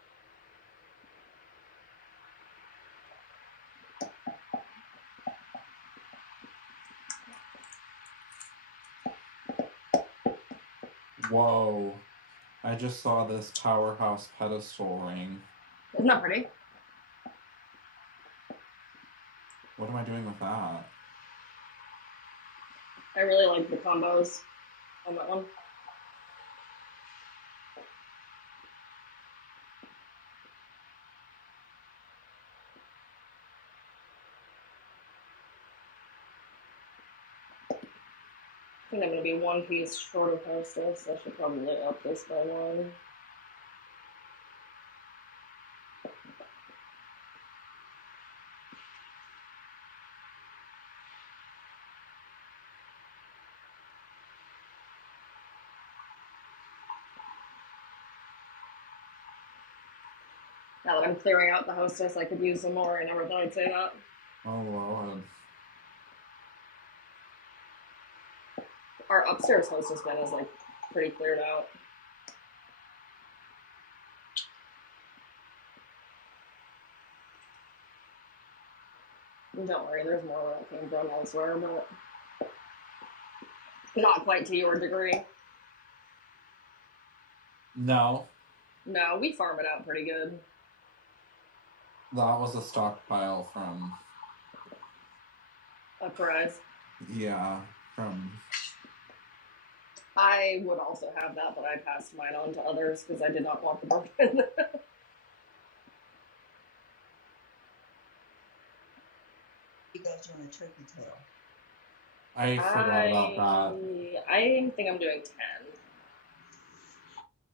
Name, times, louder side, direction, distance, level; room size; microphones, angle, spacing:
voice 1, 1.7-11.3 12.3-12.6 15.4-19.9 20.4-20.5 21.0-31.6 32.0-32.4 32.7-32.8 33.2-64.8 65.5-76.3 76.6-85.3 88.9-90.4 92.0-92.2 93.8-94.9 95.6-97.2 98.0-104.7 112.6-116.2, left 3 dB, 40° left, 0.6 m, -34 dB
voice 2, 11.2-12.0 12.6-15.4 19.8-20.8 64.4-65.2 87.7-88.2 92.1-93.9 96.2-96.3 97.0-97.7 98.0-98.4 112.3-113.7, right 1 dB, 40° right, 0.9 m, -30 dB
voice 3, 110.0-111.3 116.3-117.2, left 2 dB, 90° left, 0.8 m, -44 dB
3.7 x 3.0 x 2.8 m
head